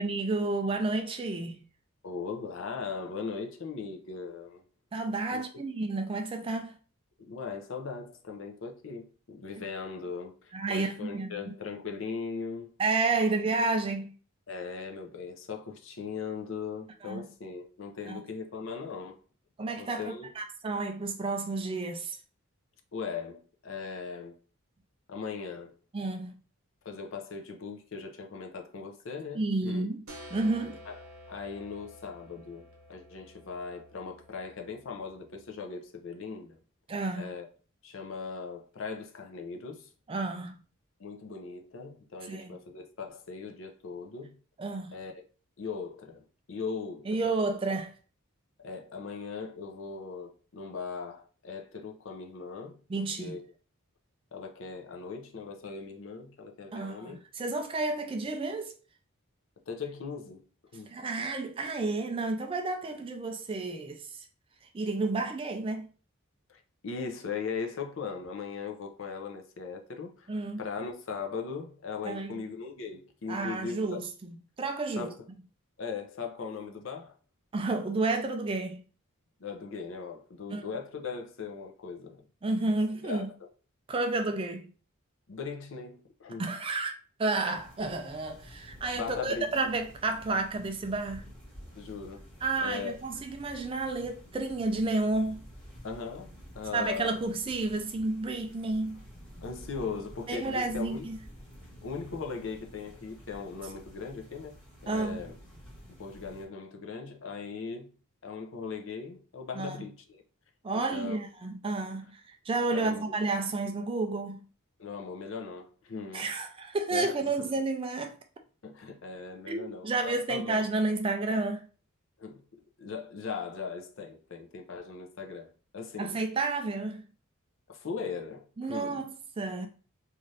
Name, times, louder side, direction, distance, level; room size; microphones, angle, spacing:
voice 1, 0.0-1.6 4.9-6.7 9.6-9.7 10.5-11.6 12.8-14.1 17.0-17.3 18.1-18.2 19.6-22.2 25.9-26.4 29.3-30.0 30.3-30.8 36.9-37.3 40.1-40.5 42.2-42.6 44.6-44.9 47.1-47.9 52.9-53.4 56.7-58.7 60.9-64.1 64.7-65.9 70.3-70.6 72.0-72.4 73.3-75.1 77.5-78.8 80.5-80.6 82.4-83.3 83.9-84.7 86.4-86.9 87.2-91.2 92.4-95.4 96.7-99.0 100.3-101.2 104.9-105.2 109.5-109.8 110.6-114.4 116.1-118.2 119.5-121.6 126.0-127.0 128.6-129.7, right 3 dB, 25° right, 0.3 m, -31 dB
voice 2, 2.0-4.6 5.3-5.4 7.2-12.7 14.5-19.2 19.7-20.3 22.9-24.4 25.1-25.7 26.8-29.9 30.9-31.0 31.3-36.6 37.2-37.5 37.8-39.9 41.0-44.4 44.9-45.2 45.6-47.3 48.6-52.8 53.2-53.4 54.3-57.2 59.7-60.4 60.7-60.9 66.5-70.3 70.6-74.0 75.0-75.2 75.8-77.2 79.4-82.2 83.0-83.3 85.3-86.5 88.9-89.5 91.8-92.2 92.6-93.0 95.8-96.3 96.6-97.1 99.4-101.1 101.8-105.3 106.0-107.9 108.2-110.2 110.7-111.2 112.7-113.1 114.8-116.2 116.9-117.5 118.6-120.7 122.2-122.4 122.8-126.2 127.7-129.0, left 5 dB, 60° left, 0.5 m, -39 dB
sound 1, 30.1-35.5, equal, 70° right, 0.9 m, -51 dB
sound 2, 87.5-106.4, equal, 5° left, 1.3 m, -50 dB
2.6 x 2.4 x 3.2 m
head